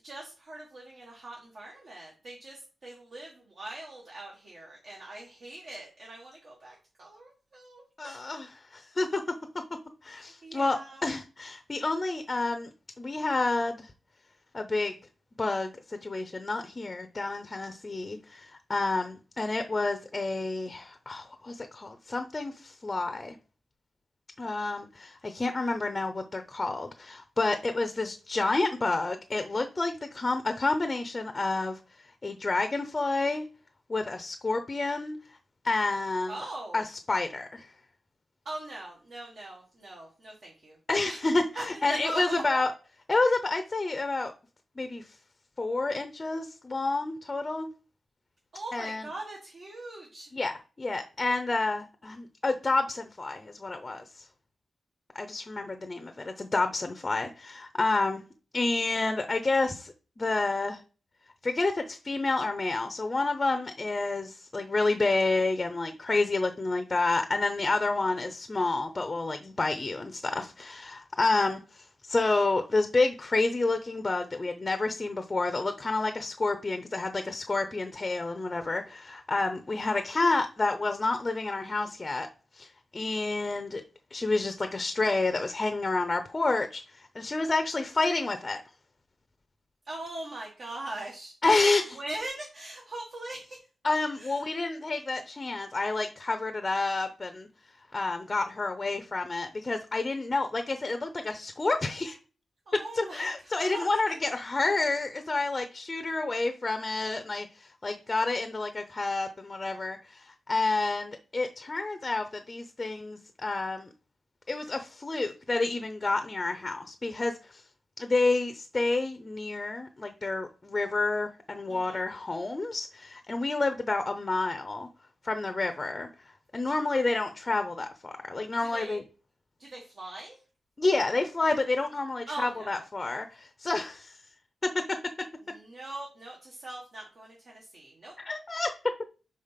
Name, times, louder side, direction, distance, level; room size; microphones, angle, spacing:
voice 1, 0.0-8.4 10.1-11.0 36.3-36.8 38.4-40.8 41.0-41.3 41.5-42.6 48.5-50.3 89.8-93.6 94.2-94.5 102.7-104.0 121.7-122.0 128.6-129.0 129.6-130.4 132.3-132.8 135.4-138.1, right 1 dB, 55° right, 1.5 m, -41 dB
voice 2, 8.0-9.2 10.0-12.7 13.0-13.9 14.5-14.9 15.4-23.4 24.4-31.8 32.2-33.4 33.9-35.2 35.6-36.4 36.7-37.7 40.9-42.7 43.1-44.3 44.8-45.0 45.6-47.7 48.7-49.0 50.3-54.2 55.1-58.2 58.5-60.8 61.4-82.3 82.5-83.8 84.1-88.6 91.4-92.0 93.8-97.5 97.9-102.2 103.0-113.9 114.5-117.6 118.0-124.9 125.2-126.1 126.5-129.0 130.8-134.2 134.6-135.0 138.2-138.9, left 3 dB, 25° left, 0.6 m, -29 dB
5.1 x 3.8 x 5.7 m
wide cardioid pair, 120°, 0 cm